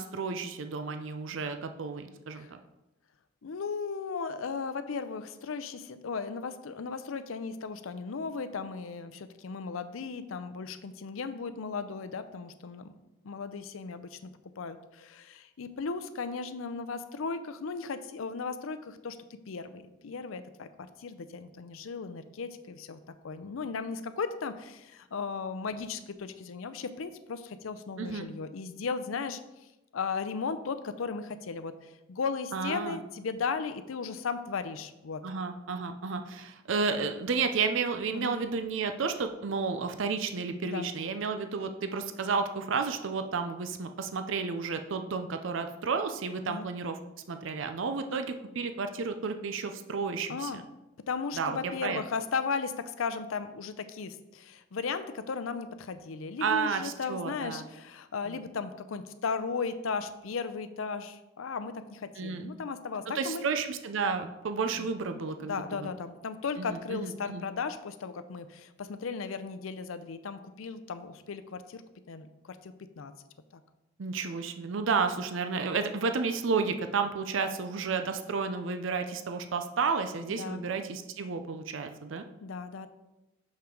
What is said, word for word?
строящийся дом, а не уже готовый, скажем так? Ну, э, во-первых, строящиеся, ой, новостро- новостройки, они из того, что они новые, там и все-таки мы молодые, там больше контингент будет молодой, да, потому что м, молодые семьи обычно покупают. И плюс, конечно, в новостройках, ну, не хоти- в новостройках то, что ты первый. Первый — это твоя квартира, до тебя никто не жил, энергетика и все вот такое. Ну, нам не с какой-то там э, магической точки зрения, а вообще, в принципе, просто хотелось новое Мгм. жилье. И сделать, знаешь, а, ремонт тот, который мы хотели. Вот голые стены А, тебе дали, и ты уже сам творишь. Вот. ага, ага, ага. Э, да нет, я имел имела в виду не то, что, мол, вторичное или Да. первичное. Я имела в виду, вот ты просто сказала такую фразу, что вот там вы см посмотрели уже тот дом, который отстроился, и вы там Ага. планировку посмотрели, но в итоге купили квартиру только еще в А, строящемся. потому что, Да, вот я про во-первых, это. оставались, так скажем, там уже такие с- варианты, которые нам не подходили. Либо А, уже там, всё, знаешь, да. а, либо там какой-нибудь второй этаж, первый этаж. А мы так не хотели. Ну, там М. оставалось. Ну, то Так-то есть в мы... строящемся, да, побольше выбора было как Да, будто да, да, бы. да. Там только Мгм, открылся мгм, старт мгм. продаж после того, как мы посмотрели, наверное, недели за две. И там купил, там успели квартиру купить, наверное, квартир пятнадцать, вот так. Ничего себе. Ну да, слушай, наверное, э, в этом есть логика. Там, получается, уже достроенным вы выбираете из того, что осталось, а здесь вы Да, выбираете из всего, получается, да? да, да.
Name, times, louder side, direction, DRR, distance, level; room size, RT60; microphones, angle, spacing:
voice 1, 0.0-2.6 28.0-28.3 32.5-33.0 35.2-47.0 47.3-50.6 51.4-52.0 56.4-57.7 58.3-58.4 62.2-62.5 63.1-65.9 66.6-67.4 74.0-82.2, right 5 dB, 65° right, 7 dB, 0.5 m, -32 dB
voice 2, 3.4-12.9 13.2-23.0 23.2-29.4 29.9-31.8 32.1-35.2 38.1-38.4 40.6-40.9 46.5-46.7 50.3-50.6 51.1-63.5 64.7-64.9 65.4-71.8 72.1-73.1 73.5-73.6 80.3-80.6 82.4-82.9, left 5 dB, 85° left, 11 dB, 0.5 m, -36 dB
6.6 x 5.7 x 3.8 m, 0.97 s
head